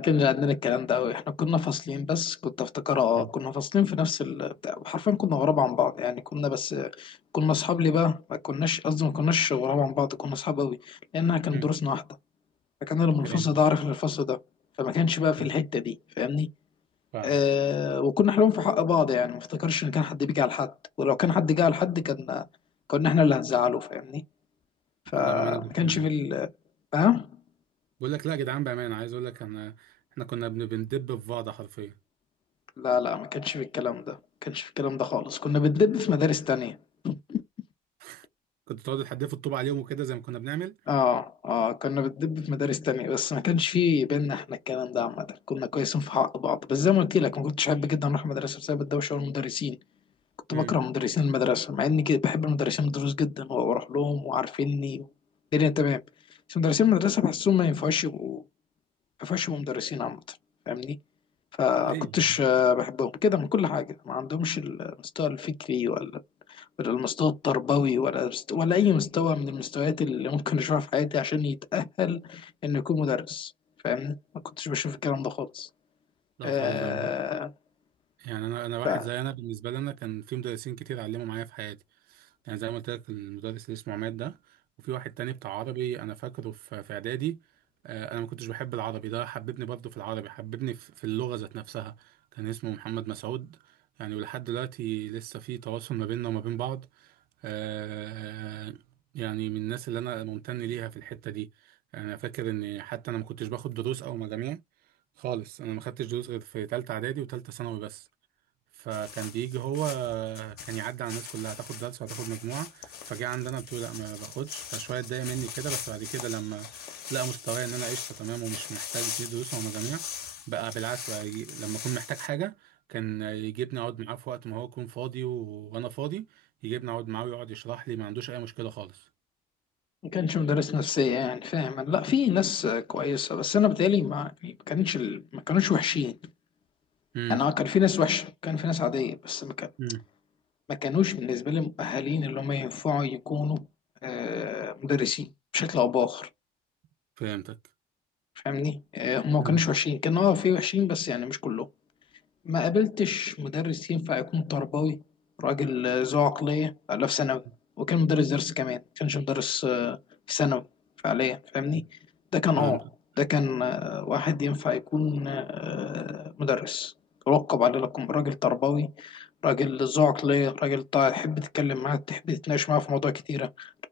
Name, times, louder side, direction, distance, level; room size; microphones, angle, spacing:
voice 1, 0.0-12.0 12.9-14.4 14.8-16.5 17.2-22.5 22.9-24.2 25.1-26.5 26.9-27.3 32.8-36.8 37.0-37.4 40.9-49.8 50.5-55.1 55.5-56.0 56.5-58.4 59.2-60.4 60.7-61.0 61.6-66.1 66.5-73.5 73.8-74.1 74.6-75.7 76.4-77.5 78.8-79.1 130.1-136.2 137.3-139.7 140.7-143.6 144.0-146.3 148.4-151.7 152.5-155.0 155.4-157.4 157.8-160.0 160.3-160.6 161.0-161.8 162.3-162.8 163.2-166.9 167.3-173.9, left 6 dB, 30° left, 0.4 m, -26 dB
voice 2, 25.1-26.1 28.0-31.9 38.0-38.3 38.7-40.8 50.5-50.7 61.8-62.1 76.4-77.1 78.2-81.8 82.1-84.4 84.8-87.4 87.8-97.2 97.4-98.8 99.1-104.6 105.2-108.0 108.8-129.0 137.1-137.4 139.8-140.0 147.2-147.6 149.4-149.6 161.7-161.8 162.6-162.8, right 12 dB, 65° right, 0.4 m, -34 dB
sound 1, 108.9-122.3, left 9 dB, 65° left, 0.7 m, -40 dB
2.3 x 2.2 x 3.5 m
cardioid pair, 110°, 17 cm